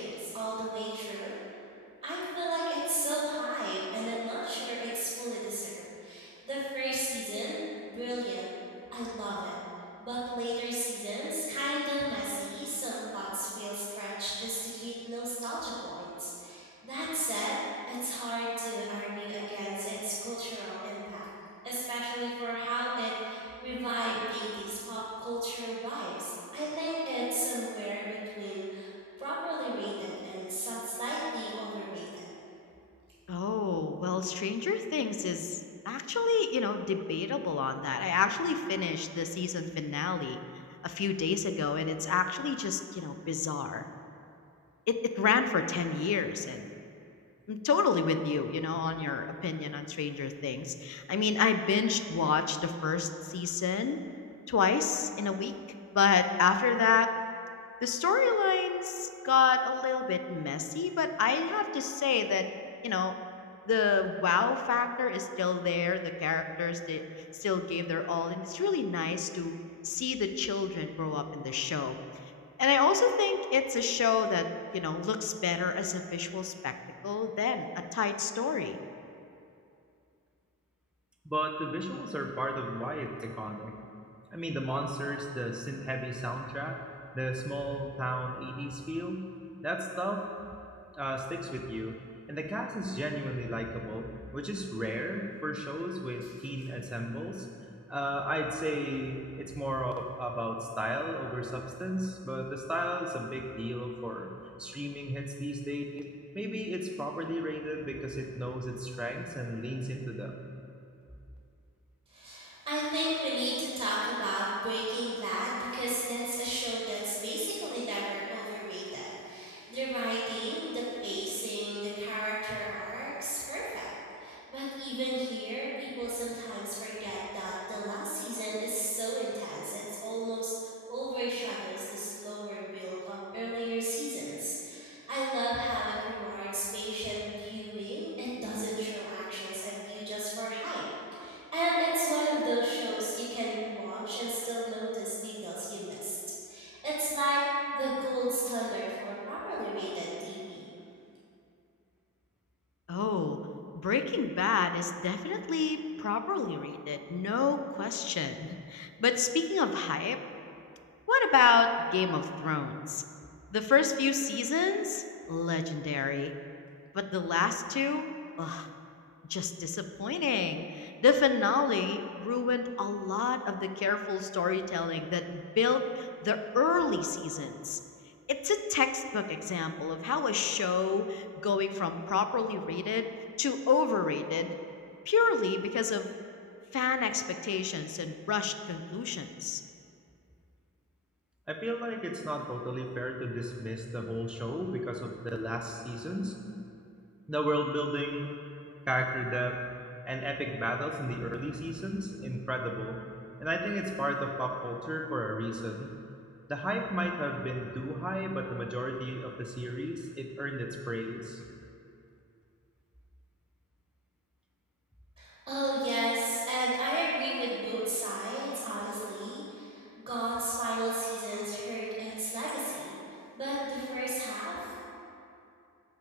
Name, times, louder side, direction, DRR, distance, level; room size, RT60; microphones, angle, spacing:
voice 1, 0.0-1.4 2.0-7.6 7.8-8.5 8.9-9.5 10.0-17.6 17.9-21.3 21.6-28.9 29.2-32.2 112.1-123.9 124.2-140.8 141.1-146.2 146.5-147.4 147.7-150.7 215.2-224.8, right 1 dB, 20° right, -8 dB, 1.6 m, -34 dB
voice 2, 33.3-35.6 35.9-40.4 40.8-43.9 44.9-46.7 47.5-54.0 54.5-55.5 55.9-57.1 57.8-62.5 62.8-63.1 63.7-67.0 67.4-69.6 69.8-72.0 72.6-74.5 74.7-76.7 77.0-78.8 152.9-153.4 153.8-160.2 161.1-163.0 163.5-166.3 166.9-168.1 168.4-168.7 169.3-177.8 178.3-183.1 183.4-184.5 185.1-186.1 186.7-189.6, left 6 dB, 75° left, 10 dB, 0.4 m, -29 dB
voice 3, 81.2-83.7 84.3-86.8 87.1-89.3 89.6-90.3 91.0-92.0 92.3-97.5 97.9-104.3 104.6-106.0 106.3-110.4 191.5-196.4 197.3-198.3 198.9-199.6 200.1-203.0 203.4-205.9 206.5-211.4, equal, 5° right, 1 dB, 0.5 m, -34 dB
7.0 x 6.1 x 4.7 m, 2.6 s
head